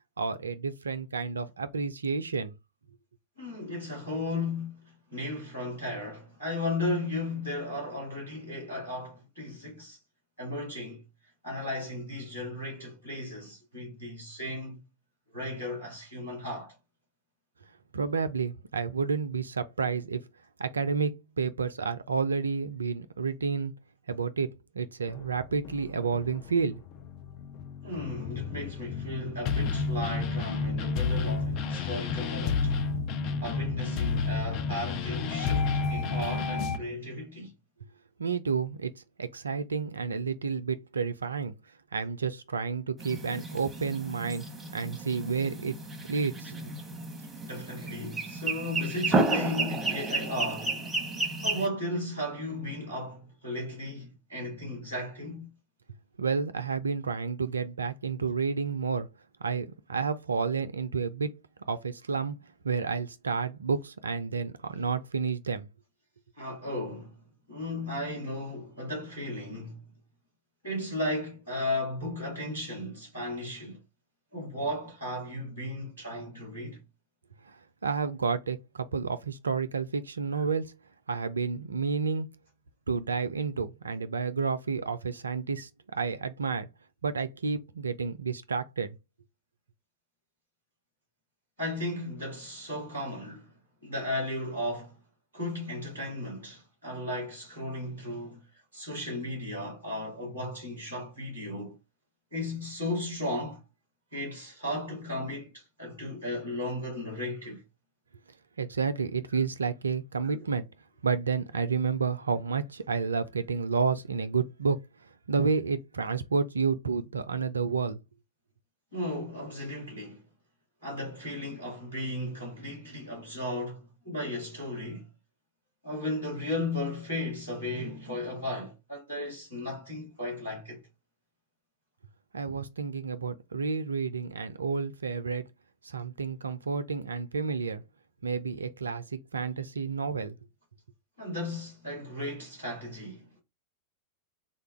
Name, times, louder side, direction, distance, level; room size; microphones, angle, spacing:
voice 1, 0.2-2.5 17.9-20.2 20.6-23.7 24.1-26.8 38.2-41.5 41.9-44.4 44.7-45.8 46.1-46.6 56.2-59.1 59.4-61.3 61.7-62.4 62.6-65.7 77.5-80.7 81.1-82.3 82.9-86.7 87.0-89.0 108.6-110.6 111.0-118.0 132.3-135.4 135.8-137.8 138.2-140.4, right 5 dB, 75° right, 0.3 m, -30 dB
voice 2, 3.4-10.0 10.4-11.0 11.4-14.8 15.3-16.8 27.8-32.8 33.4-37.5 47.4-50.8 51.4-55.5 66.4-67.2 67.5-69.9 70.6-73.8 74.3-76.8 91.6-93.5 93.8-95.0 95.3-98.4 98.7-101.8 102.3-103.6 104.1-107.6 110.3-110.4 118.9-120.2 120.8-125.1 125.8-130.8 141.2-143.4, left 1 dB, 90° left, 2.2 m, -35 dB
sound 1, 25.1-36.8, left 4 dB, 40° left, 0.5 m, -31 dB
sound 2, 43.0-51.7, right 3 dB, 15° right, 0.9 m, -32 dB
3.7 x 2.2 x 3.6 m
figure-of-eight pair, 90°, 0 cm